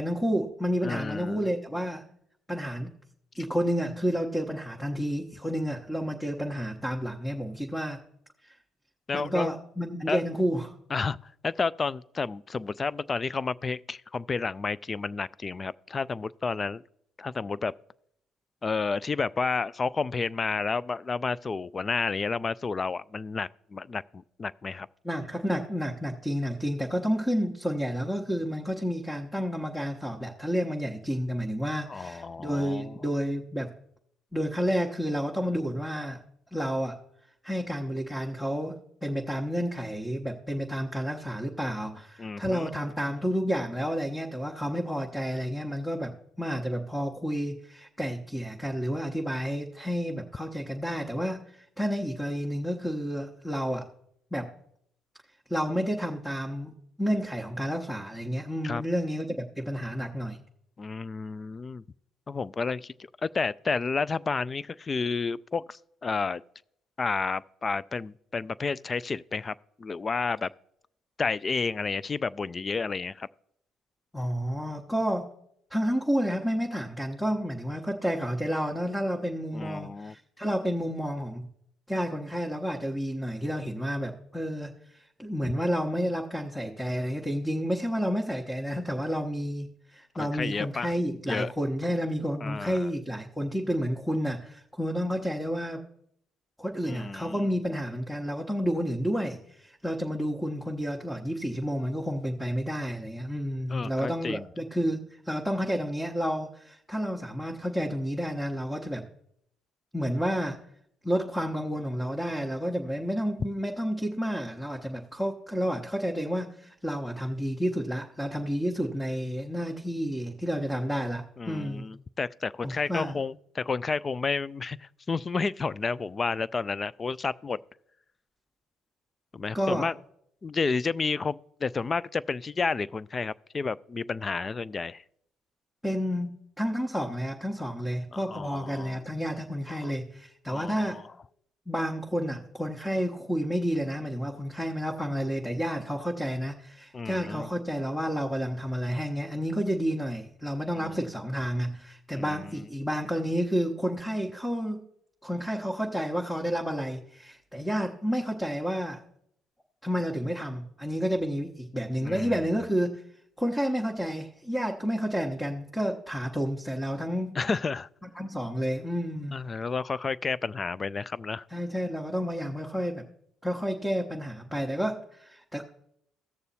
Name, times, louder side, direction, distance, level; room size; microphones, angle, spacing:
voice 1, 0.0-2.0 2.5-2.9 3.4-8.0 8.4-8.6 9.1-10.7 25.0-33.7 34.3-36.2 36.5-37.0 37.4-53.9 54.3-54.5 55.5-60.4 74.1-75.3 75.7-81.5 81.9-95.8 96.6-109.0 109.9-110.6 111.0-121.9 122.6-123.2 129.5-129.9 135.8-141.0 141.7-154.8 155.2-159.0 159.8-163.0 163.4-167.4 168.0-169.3 171.5-173.0 173.4-175.6, equal, 5° left, 1.1 m, -30 dB
voice 2, 0.8-1.5 9.1-9.5 10.1-10.2 10.9-11.2 11.4-16.8 17.2-17.7 18.6-24.9 31.9-33.0 42.2-42.7 58.6-58.8 60.8-61.8 62.3-62.9 63.2-66.4 67.0-70.5 71.2-73.3 79.5-80.1 90.2-90.9 91.3-91.5 92.4-92.9 96.8-97.4 103.7-104.5 121.4-127.6 129.3-129.9 130.4-135.0 138.3-139.0 139.8-139.9 140.5-141.0 146.9-147.5 150.8-151.0 152.1-152.6 162.0-162.5 167.4-167.9 169.3-171.4, left 4 dB, 35° left, 0.3 m, -31 dB
16.0 x 6.8 x 4.2 m
supercardioid pair, 70°, 0 cm